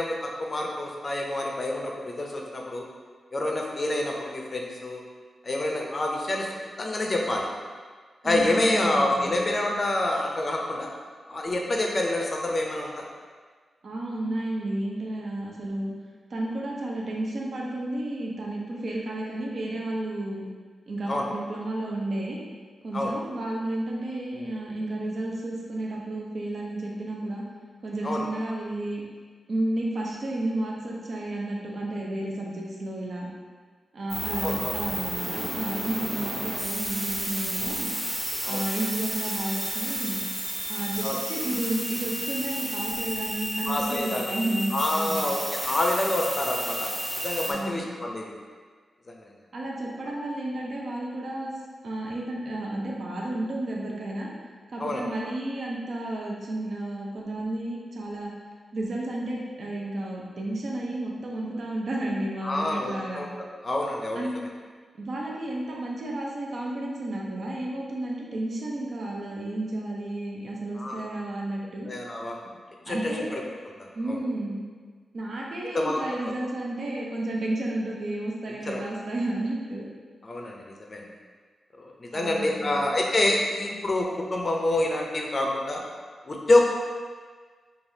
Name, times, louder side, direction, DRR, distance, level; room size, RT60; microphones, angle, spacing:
voice 1, 0.0-2.9 3.3-5.0 5.4-6.5 6.8-7.5 8.2-10.9 11.3-13.0 21.1-21.2 22.9-23.1 28.0-28.3 34.4-34.7 38.4-38.7 41.0-41.2 43.7-44.4 44.7-46.9 47.2-48.3 49.1-49.3 54.8-55.1 62.4-63.3 63.6-64.3 70.8-71.0 71.8-72.4 72.9-73.4 73.8-74.2 75.7-76.0 76.2-76.3 78.7-78.8 80.2-81.0 81.8-85.8 86.3-86.6, left 1 dB, 40° left, 0 dB, 0.4 m, -27 dB
voice 2, 8.2-9.3 13.8-15.9 16.3-20.4 20.9-22.4 22.8-27.4 27.8-29.0 29.5-33.3 33.9-37.9 38.4-40.2 40.7-45.3 47.5-47.9 49.5-51.5 51.8-54.3 54.7-58.3 58.7-63.3 64.2-64.3 65.0-71.9 72.9-73.3 73.9-74.6 75.1-79.9 82.1-82.8, right 1 dB, 65° right, -3 dB, 0.6 m, -32 dB
sound 1, 34.1-47.5, equal, 10° right, 0.5 m, -32 dB
3.2 x 2.3 x 2.7 m, 1.5 s
cardioid pair, 75°, 0 cm